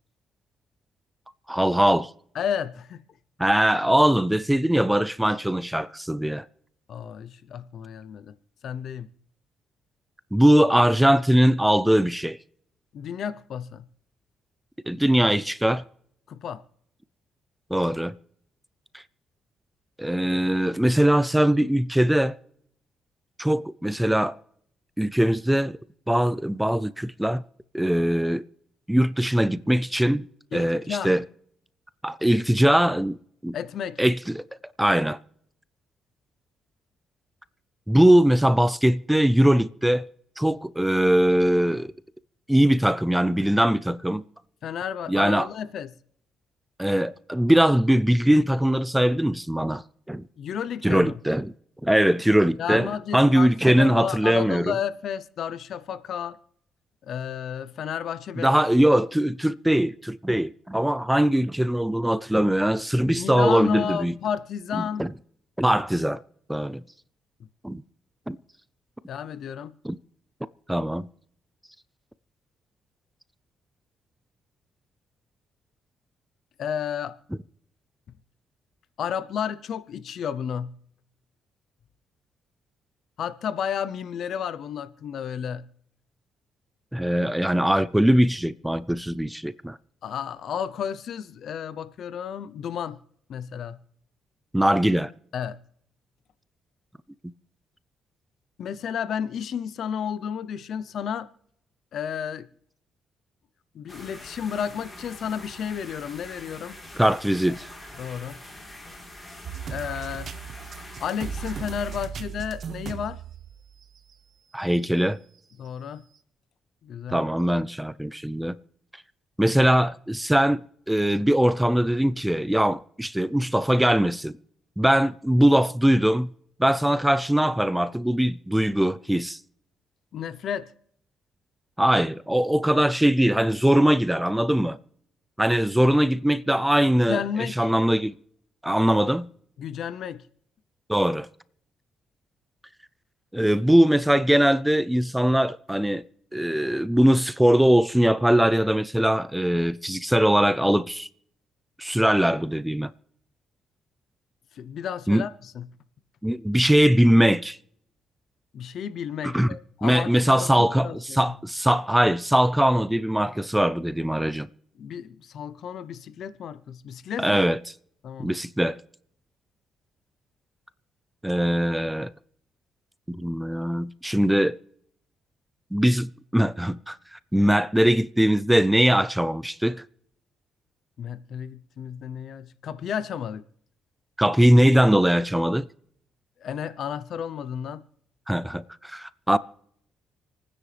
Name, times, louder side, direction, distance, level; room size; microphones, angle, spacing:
voice 1, 1.5-2.1 3.4-6.4 10.3-12.4 14.9-15.8 17.7-18.1 18.9-19.0 20.0-22.4 23.4-24.3 25.0-25.8 26.1-27.4 27.7-28.4 28.9-30.3 30.5-31.2 32.0-33.2 33.4-33.6 34.0-34.4 34.8-35.2 37.9-40.1 40.4-41.9 42.5-44.2 45.1-45.5 46.8-49.8 50.1-50.2 50.8-51.5 51.8-54.8 58.4-64.1 64.8-65.1 65.6-66.2 66.5-66.8 67.6-67.8 68.3-68.4 69.8-70.0 70.7-71.1 86.9-89.8 94.5-95.1 107.0-107.7 114.5-115.2 117.1-118.6 119.4-120.6 120.9-124.4 124.8-126.3 126.6-129.4 131.8-134.8 135.4-138.2 138.6-139.3 140.9-141.3 143.3-146.0 146.3-151.1 151.8-152.9 155.1-155.2 156.2-157.6 159.2-159.5 159.8-164.5 167.2-167.6 168.2-168.8 171.2-172.1 173.1-174.5 175.7-179.8 184.2-185.7 188.3-189.4, right 1 dB, 5° right, 0.4 m, -21 dB
voice 2, 2.3-3.0 6.9-8.3 8.6-9.1 12.9-13.9 16.3-16.6 30.5-31.1 33.5-34.0 44.6-45.9 50.4-51.1 52.6-56.4 57.0-58.5 63.2-65.0 69.1-69.7 76.6-77.2 79.0-80.8 83.2-85.7 90.0-93.0 93.3-93.8 95.3-95.6 98.6-101.3 101.9-102.5 103.7-106.8 108.0-108.4 109.7-110.3 111.0-113.2 115.6-116.0 116.8-117.3 130.1-130.7 135.8-135.9 136.9-137.7 139.6-140.2 154.6-155.8 158.5-161.3 164.8-167.4 168.0-168.3 181.0-183.4 186.4-187.8, left 8 dB, 65° left, 0.6 m, -32 dB
sound 1, 103.9-112.1, left 1 dB, 15° left, 3.7 m, -44 dB
sound 2, 109.4-114.1 114.6-114.7 115.7-115.8, right 7 dB, 55° right, 0.9 m, -37 dB
28.5 x 9.8 x 3.3 m
cardioid pair, 90°, 0 cm